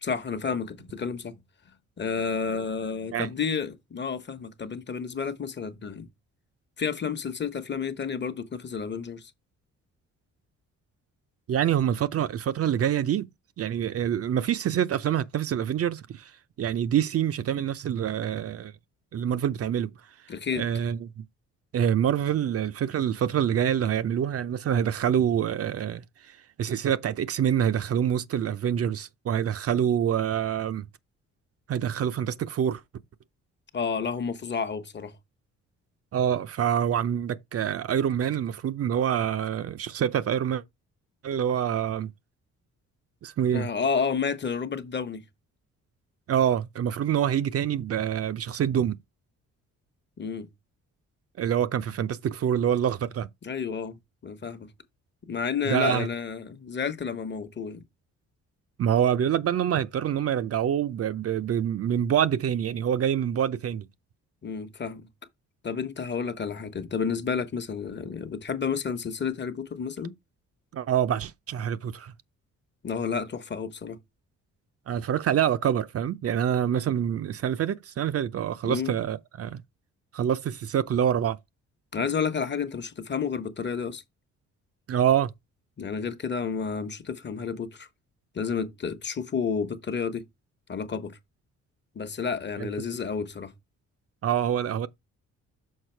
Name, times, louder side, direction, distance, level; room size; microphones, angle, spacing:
voice 1, 0.0-1.3 2.0-6.1 6.8-9.3 20.3-20.6 33.7-35.1 43.5-45.2 50.2-50.5 53.4-54.7 55.3-57.8 64.4-65.1 65.6-70.1 72.8-74.0 78.6-78.9 81.9-84.0 85.8-87.9 88.3-90.2 90.7-91.2 91.9-93.5, left 6 dB, 35° left, 1.0 m, -31 dB
voice 2, 11.5-13.3 13.6-16.3 16.6-18.7 19.1-19.9 20.6-21.2 21.7-30.8 31.7-32.8 36.1-40.6 41.2-42.1 43.2-43.7 46.3-49.0 51.4-53.3 55.7-56.1 58.8-63.9 70.7-72.1 74.9-79.6 80.1-81.4 84.9-85.3 92.6-92.7 94.2-94.9, right 9 dB, 50° right, 0.6 m, -26 dB
6.6 x 4.6 x 4.5 m
cardioid pair, 90°, 30 cm